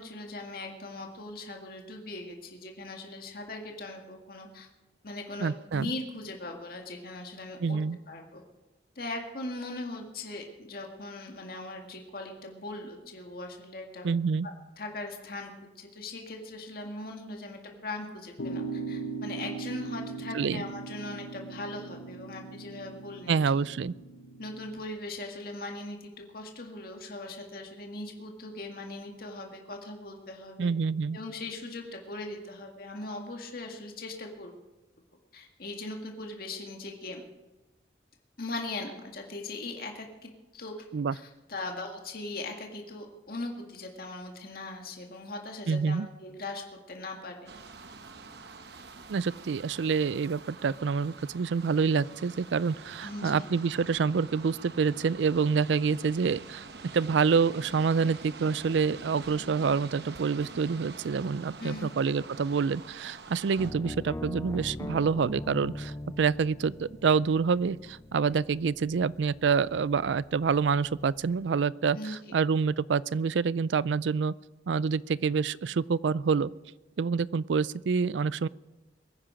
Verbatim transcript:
ছিল যে আমি একদম অতল সাগরে ডুবিয়ে গেছি। যেখানে আসলে সাঁতার কেটে আমি কখনো মানে কোনো আচ্ছা। নীড় খুঁজে পাবো না, যেখানে আসলে আমি হু, হু। উঠতে পারবো। তো এখন মনে হচ্ছে যখন মানে আমার যে কলিগটা বলল যে ও আসলে একটা হু, হু। আ থাকার স্থান খুঁজছে। তো সেক্ষেত্রে আসলে আমার মনে হলো যে আমি একটা প্রাণ খুঁজে পেলাম। মানে একজন হয়তো থাকলে আসলেই। আমার জন্য অনেকটা ভালো হবে এবং আপনি যেভাবে বললেন হ্যাঁ, হ্যাঁ, যে অবশ্যই। নতুন পরিবেশে আসলে মানিয়ে নিতে একটু কষ্ট হলেও সবার সাথে আসলে নিজ উদ্যোগে মানিয়ে নিতে হবে, কথা বলতে হু, হবে হু, হু। এবং সেই সুযোগটা করে দিতে হবে। আমি অবশ্যই আসলে চেষ্টা করব। এই যে নতুন পরিবেশে নিজেকে মানিয়ে নেওয়া, যাতে এই যে এই একাকিত্বতা বাহ! বা হচ্ছে এই একাকিত্ব অনুভূতি যাতে আমার মধ্যে না আসে এবং হতাশা হু, যাতে হু। আমাকে গ্রাস করতে না পারে। না সত্যি আসলে এই ব্যাপারটা এখন আমার কাছে ভীষণ ভালোই লাগছে যে কারণ আ জি, আপনি বিষয়টা সম্পর্কে বুঝতে পেরেছেন এবং দেখা গিয়েছে যে একটা ভালো সমাধানের দিকেও আসলে অগ্রসর হওয়ার মতো একটা পরিবেশ তৈরি হয়েছে। যেমন আপনি হুম, আপনার কলিগের কথা বললেন। আসলে কিন্তু বিষয়টা আপনার জন্য বেশ ভালো হবে। কারণ আপনার একাকিত্বটাও দূর হবে। আবার দেখা গিয়েছে যে আপনি একটা আ বা একটা ভালো মানুষও পাচ্ছেন বা ভালো একটা হুম, জি, আ রুমমেটও পাচ্ছেন। বিষয়টা কিন্তু আপনার জন্য আ দুদিক থেকে বেশ সুখকর হলো। এবং দেখুন পরিস্থিতি অনেক সময়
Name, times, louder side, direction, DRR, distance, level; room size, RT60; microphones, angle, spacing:
voice 1, 0.0-4.7 5.0-7.8 8.1-8.4 9.0-14.1 14.4-15.5 15.8-23.5 24.4-30.7 31.1-34.6 35.3-37.2 38.4-40.9 41.1-47.4 53.0-53.5 61.6-61.9 71.9-72.2, left 2 dB, 55° left, 2 dB, 2.0 m, -40 dB
voice 2, 5.4-5.9 7.6-8.0 14.0-14.5 20.3-20.6 23.3-23.9 30.6-31.2 40.9-41.1 45.7-46.1 49.1-56.6 56.9-74.3 74.7-76.5 77.0-78.5, right 5 dB, 80° right, 20 dB, 0.4 m, -27 dB
sound 1, 18.4-24.8, right 4 dB, 75° left, 1.0 m, -39 dB
sound 2, 47.5-63.7, right 4 dB, 65° right, 1.0 m, -46 dB
sound 3, 63.6-71.5, left 1 dB, 15° left, 0.5 m, -42 dB
22.5 x 9.9 x 5.1 m, 1.1 s
head